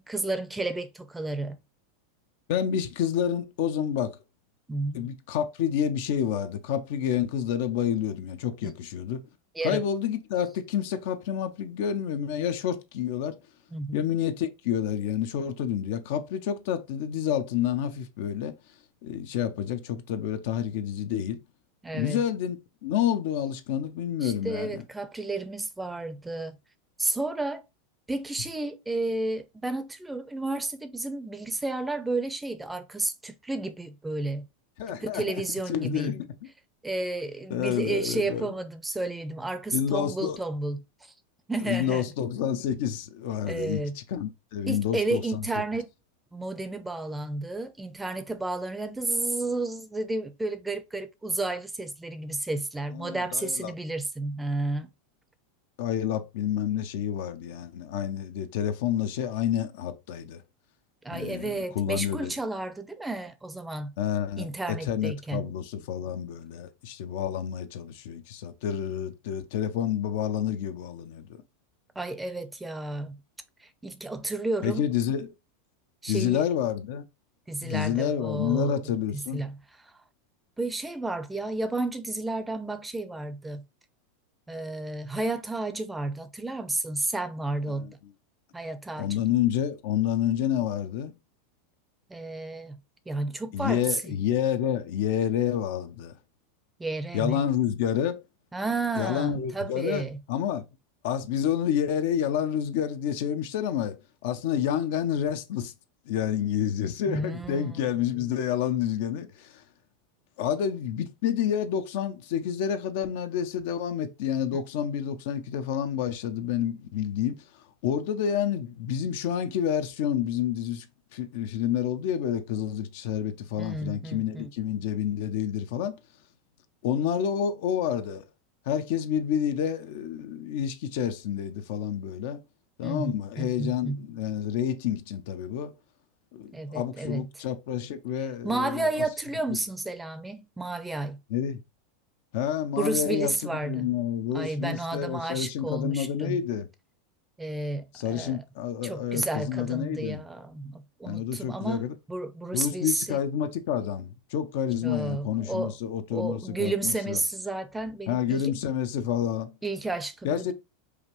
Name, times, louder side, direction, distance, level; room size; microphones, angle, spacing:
voice 1, 0.0-1.6 4.7-5.1 8.6-8.7 9.5-9.8 13.7-14.0 21.8-22.2 24.2-26.6 27.0-27.6 28.1-34.4 35.0-36.1 36.8-41.1 41.5-42.0 43.5-44.0 44.7-45.9 46.3-54.9 61.0-63.9 64.4-65.5 72.0-73.2 73.6-74.9 76.0-76.5 77.5-78.8 79.1-79.6 80.6-83.6 84.5-87.9 88.5-89.3 92.1-92.8 93.1-94.1 96.8-97.4 98.5-100.2 107.1-107.8 108.2-108.3 114.5-114.6 123.6-124.5 132.8-134.0 136.5-137.3 138.4-141.2 142.8-143.9 144.3-146.4 147.4-148.4 148.8-151.8 152.1-153.2 154.8-155.7 156.1-158.5 159.6-160.5, right 2 dB, 10° right, 0.6 m, -32 dB
voice 2, 2.5-4.2 4.9-9.2 9.6-13.4 13.9-18.6 19.0-21.4 21.9-24.8 34.8-35.2 35.7-36.3 37.5-38.5 39.7-40.4 41.7-45.4 52.9-53.7 55.8-60.4 61.1-62.3 64.0-71.4 74.6-75.3 76.1-77.0 77.6-79.4 87.7-87.9 89.0-91.1 93.5-96.1 97.1-98.2 99.0-100.7 101.0-105.7 106.1-109.6 110.4-117.4 117.8-120.9 121.1-126.0 126.8-128.2 128.7-132.4 132.8-135.7 136.3-139.0 141.3-141.6 142.3-143.3 143.6-146.7 147.9-150.2 151.0-151.9 152.5-157.2 158.1-159.6 160.2-160.5, left 9 dB, 65° left, 0.6 m, -29 dB
4.9 x 2.5 x 3.0 m
hypercardioid pair, 105°, 0 cm